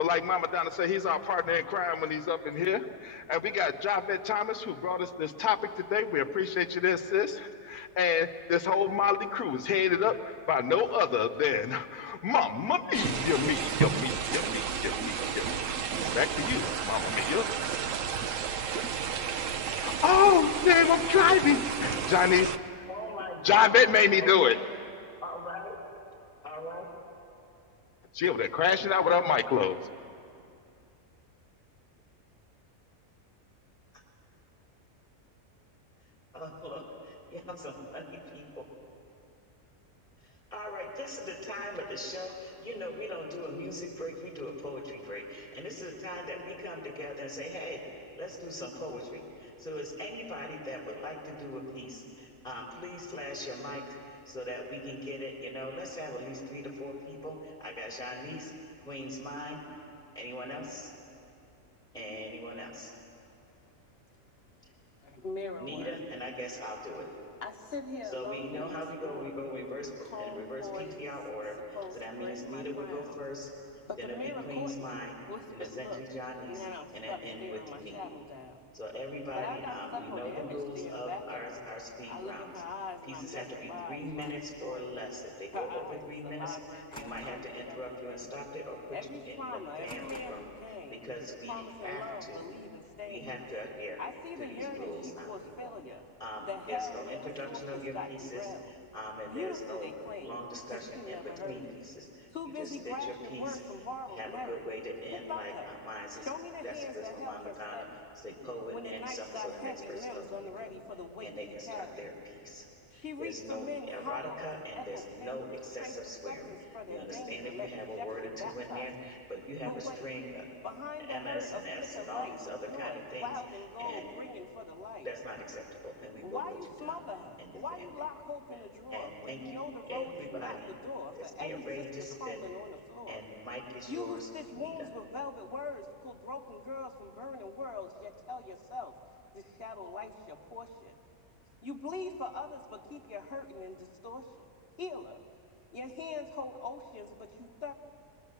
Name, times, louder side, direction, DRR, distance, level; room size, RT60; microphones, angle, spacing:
voice 1, 0.0-5.6 5.9-10.1 10.5-15.5 16.1-17.5 19.8-22.5 23.4-24.6 28.1-29.8, left 8 dB, 80° left, 10 dB, 1.3 m, -26 dB
sound 1, 12.9-22.6, right 7 dB, 65° right, 1.1 m, -32 dB
voice 2, 22.9-23.9 24.2-24.6 25.2-25.8 26.4-26.9 36.3-38.6 40.2-47.8 48.1-58.5 58.8-59.6 60.1-60.9 61.9-62.9 65.6-67.1 68.1-73.5 74.0-75.1 75.5-76.7 76.9-78.0 78.7-82.5 83.0-90.4 90.9-92.4 93.1-94.0 94.4-95.7 96.2-99.9 100.2-102.3 102.6-103.6 104.1-106.3 106.6-107.8 108.2-110.7 111.2-112.7 112.9-116.5 116.9-120.4 121.1-123.3 123.8-124.1 125.0-126.4 126.8-126.9 127.4-127.9 128.9-129.6 129.9-130.7 131.1-132.4 133.1-134.7, left 1 dB, 5° left, -4 dB, 4.1 m, -41 dB
voice 3, 65.0-66.0 67.4-69.4 70.0-71.1 71.6-73.1 73.9-76.0 76.5-78.6 79.3-81.7 82.1-84.9 85.5-88.4 88.9-91.1 91.5-93.3 94.0-96.0 96.5-98.7 99.2-100.4 100.7-101.8 102.3-104.7 105.1-105.7 106.2-108.0 108.7-111.3 111.7-112.0 112.9-119.1 119.6-120.1 120.6-122.4 122.7-125.1 126.2-131.8 132.2-133.2 133.9-138.9 139.3-140.9 141.6-144.5 144.8-145.2 145.7-147.7, left 4 dB, 45° left, 4 dB, 1.3 m, -42 dB
sound 2, 84.0-84.5 86.9-87.6 87.9-88.2 88.6-88.7 89.8-90.6, left 1 dB, 20° left, 3.8 m, -50 dB
26.5 x 21.5 x 8.1 m, 2.5 s
omnidirectional pair, 1.6 m